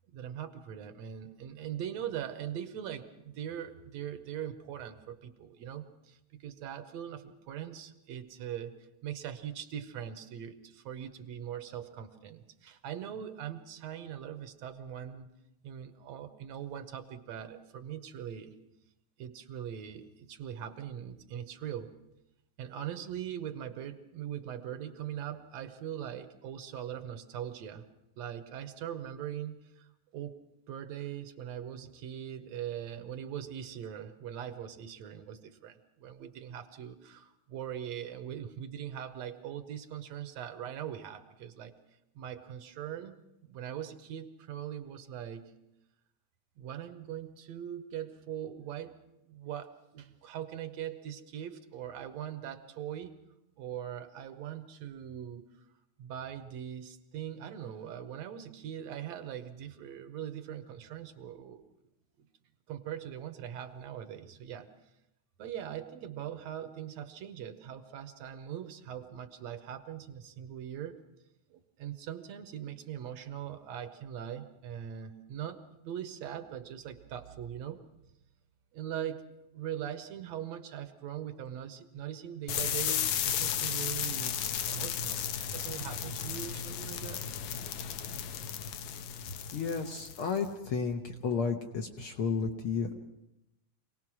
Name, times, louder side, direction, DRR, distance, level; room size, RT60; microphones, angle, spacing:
voice 1, 0.1-8.7 9.0-15.3 15.6-18.5 19.2-21.9 22.6-27.9 28.2-29.9 30.1-30.4 30.7-41.7 42.2-45.5 46.6-49.0 49.3-53.1 53.6-55.5 56.0-61.6 62.2-62.3 62.7-64.7 65.4-71.0 71.5-77.8 78.7-79.3 79.5-87.2, right 10 dB, 70° right, 10 dB, 2.0 m, -41 dB
sound 1, 82.5-90.4, left 9 dB, 75° left, 2.2 m, -34 dB
voice 2, 89.5-92.9, left 5 dB, 60° left, 4 dB, 1.5 m, -32 dB
25.0 x 18.0 x 6.1 m, 0.88 s
omnidirectional pair, 3.4 m